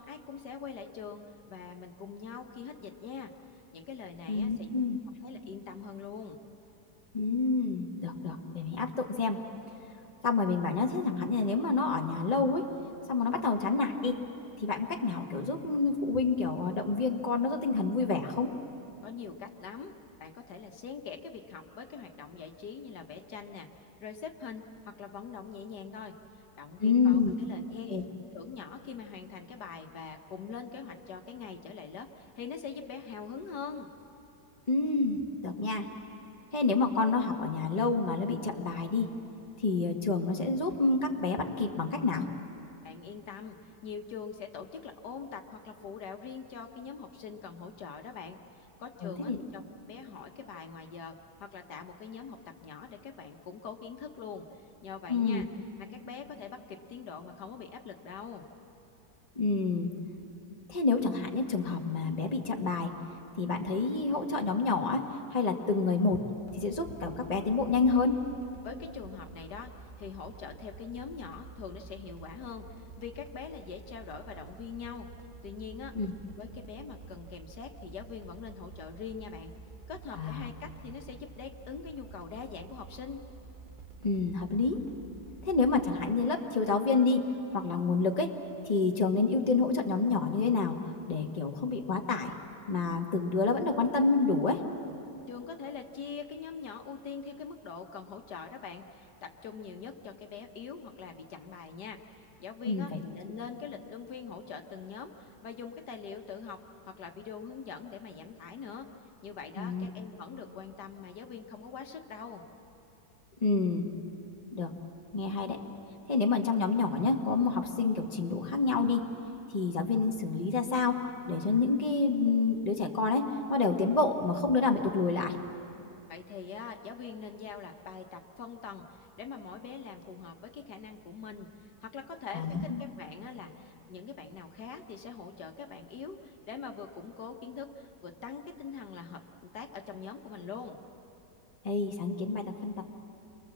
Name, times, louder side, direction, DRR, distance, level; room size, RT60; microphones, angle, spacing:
voice 1, 0.0-3.3 3.7-4.7 5.1-6.4 19.0-19.9 20.2-23.7 24.0-24.6 25.0-26.1 26.5-28.0 28.3-33.9 42.8-43.6 43.8-48.4 48.8-51.1 51.4-52.4 52.6-54.4 54.8-55.5 55.8-58.4 68.6-72.6 73.0-75.1 75.4-75.9 76.4-79.5 79.9-83.2 95.3-102.0 102.4-106.6 106.9-108.9 109.2-112.4 126.1-131.5 131.8-140.8, left 6 dB, 75° left, 5 dB, 1.7 m, -43 dB
voice 2, 4.3-5.0 7.1-9.4 10.2-12.7 13.1-14.2 14.6-18.5 26.8-27.3 27.9-28.0 34.7-35.9 36.5-39.1 39.6-42.3 49.0-49.4 55.1-55.4 59.3-59.9 60.7-62.9 63.4-65.0 65.3-66.2 66.5-68.1 75.9-76.1 80.2-80.5 84.0-84.8 85.4-87.2 87.5-88.3 88.6-90.7 91.1-92.3 92.7-94.6 102.6-103.0 109.6-109.9 113.4-113.9 114.5-114.7 115.1-115.6 116.1-119.0 119.5-121.0 121.3-123.2 123.5-125.4 132.3-132.8 141.6-142.8, left 4 dB, 25° left, 2 dB, 1.5 m, -28 dB
sound 1, 66.4-86.1, right 4 dB, 30° right, 1.5 m, -49 dB
29.5 x 23.5 x 7.4 m, 2.9 s
omnidirectional pair, 1.8 m